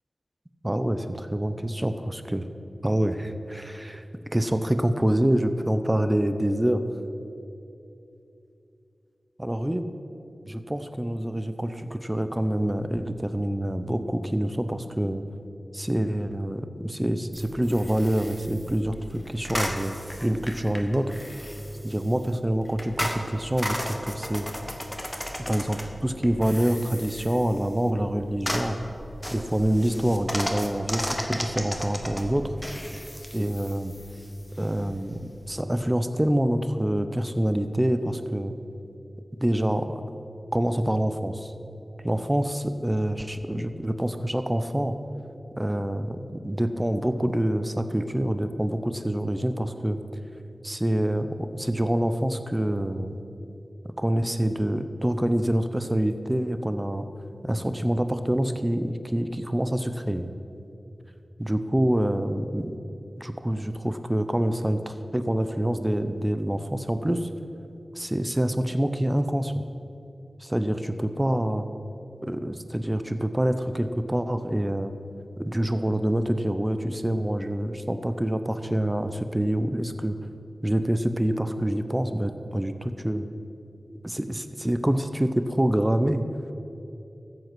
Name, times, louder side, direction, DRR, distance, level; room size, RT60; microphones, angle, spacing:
voice 1, 0.6-2.5 2.8-4.0 4.3-6.9 9.4-9.9 10.5-15.2 15.7-20.0 20.2-21.1 21.8-24.5 25.5-28.8 29.3-32.5 33.3-33.9 34.6-38.5 39.4-40.0 40.5-41.5 42.0-45.0 45.6-50.0 50.6-53.2 54.0-57.1 57.4-60.3 61.4-62.8 63.2-67.3 67.9-69.6 70.4-71.7 72.3-74.9 75.4-80.2 80.6-83.3 84.0-86.2, right 1 dB, 15° right, 9 dB, 0.7 m, -26 dB
sound 1, 17.3-35.5, equal, 5° left, 1.3 m, -36 dB
14.0 x 8.1 x 6.1 m, 2.8 s
wide cardioid pair, 70°, 0 cm